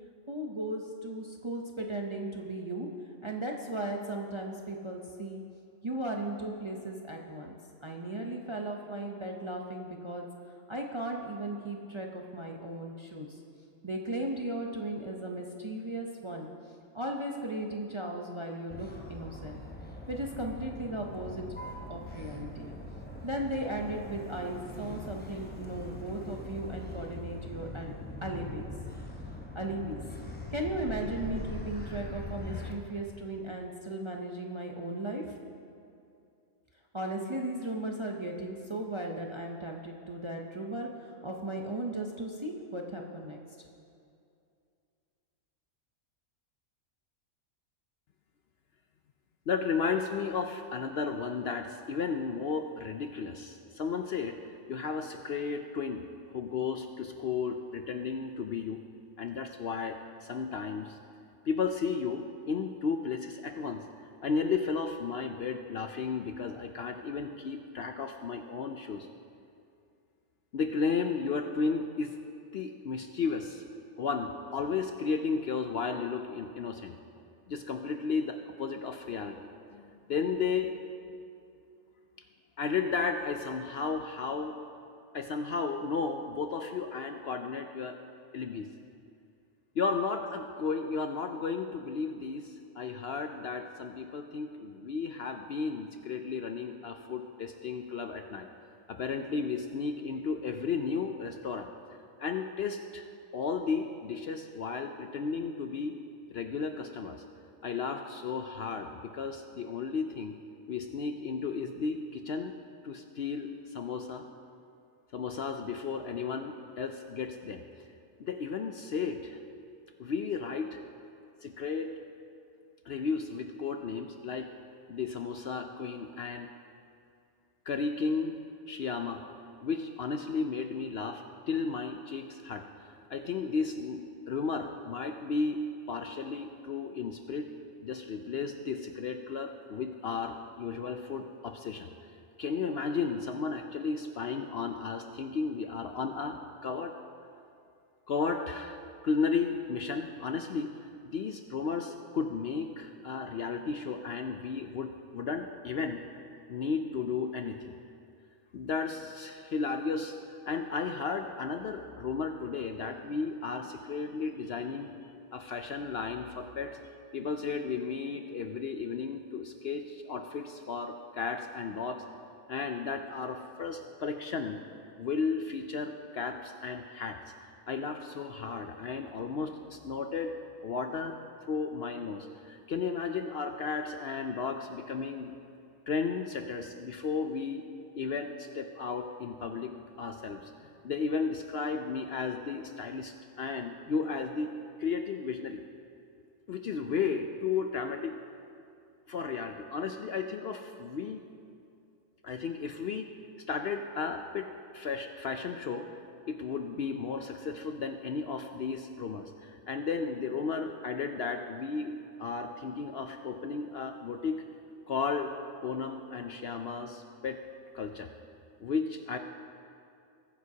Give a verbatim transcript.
who goes to schools pretending to be you, and that's why sometimes people see you are in two places at once. I nearly fell off my bed laughing because I can't even keep track of my own shoes. They claimed your twin is a mysterious one, always creating chaos while you look innocent, which is completely the opposite of reality. Then they added with I saw something, know both of you and coordinate your al- alibis. Alibis. Can you imagine me keeping track of a mischievous twin and still managing my own life? Honestly, these rumors are getting so wild that I am tempted to that rumor of my own just to see what happens next. That reminds me of another one that's even more ridiculous. Someone said you have a secret twin who goes to school pretending to be you, and that's why sometimes people see you in two places at once. I nearly fell off my bed laughing because I can't even keep track of my own shoes. They claim your twin is the mischievous one, always creating chaos while you look in- innocent. Just completely the opposite of reality. Then they added that I somehow how I somehow know both of you and coordinate your alibis. You are not a going you are not going to believe this. I heard that some people think we have been secretly running a food testing club at night. Apparently we sneak into every new restaurant and test all the dishes while pretending to be regular customers. I laughed so hard because the only thing we sneak into is the kitchen to steal samosa samosas before anyone else gets them. They even said we write secret reviews with code names like the Samosa Queen and Curry King Shyama, which honestly made me laugh till my cheeks hurt. I think this rumor might be partially true in spirit. Just replace the secret club with our usual food obsession. Can you imagine someone actually spying on us thinking we are on a covert covert culinary mission? Honestly, these rumors could make a reality show and we would, wouldn't even need to do anything. That's hilarious. And I heard another rumor today that we are secretly designing a fashion line for pets. People said we meet every evening to sketch outfits for cats and dogs, and that our first collection will feature caps and hats. I laughed so hard and almost snorted water through my nose. Can you imagine our cats and dogs becoming trendsetters before we even step out in public ourselves? They even describe me as the stylist and you as the creative visionary, which is way too dramatic for reality. Honestly, I think of we I think if we started a pet fash- fashion show, it would be more successful than any of these rumors. And then the rumor added that we are thinking of opening a boutique called Onam and Shyama's Pet Culture, which I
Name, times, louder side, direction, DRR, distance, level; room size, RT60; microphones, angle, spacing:
voice 1, 0.3-2.9 3.2-5.4 5.8-7.5 7.8-10.2 10.7-13.4 13.8-16.5 16.9-19.6 20.1-21.4 21.9-22.7 23.2-27.9 28.2-28.7 29.5-30.0 30.5-35.4 36.9-43.4, right 1 dB, 30° right, 0 dB, 0.6 m, -36 dB
Motor vehicle (road), 18.7-32.7, left 1 dB, 10° left, 0.9 m, -42 dB
voice 2, 49.5-56.1 56.3-58.8 59.2-61.0 61.4-63.8 64.2-69.1 70.5-72.2 72.5-73.6 74.0-77.0 77.5-79.4 79.7-80.8 82.6-84.6 85.1-88.0 88.3-88.7 89.8-98.5 98.9-101.7 102.2-106.0 106.3-107.2 107.6-110.4 110.7-112.5 112.8-114.2 115.1-117.6 118.2-119.4 120.0-120.8 121.4-121.9 122.9-124.5 124.9-126.5 127.7-128.4 128.7-129.2 129.6-137.5 137.8-141.9 142.4-147.0 148.1-156.0 156.5-157.7 158.5-160.2 160.5-165.0 165.3-166.8 167.1-172.0 172.5-174.6 175.0-180.3 180.6-181.2 181.5-185.3 185.9-187.7 187.9-194.5 194.8-195.6 196.5-198.2 199.1-201.2 202.2-203.1 203.5-205.9 206.3-214.4 214.9-215.3 215.6-217.4 217.7-218.1 218.6-219.2, left 5 dB, 60° left, 6 dB, 0.7 m, -34 dB
21.0 x 9.7 x 2.8 m, 2.5 s
omnidirectional pair, 1.4 m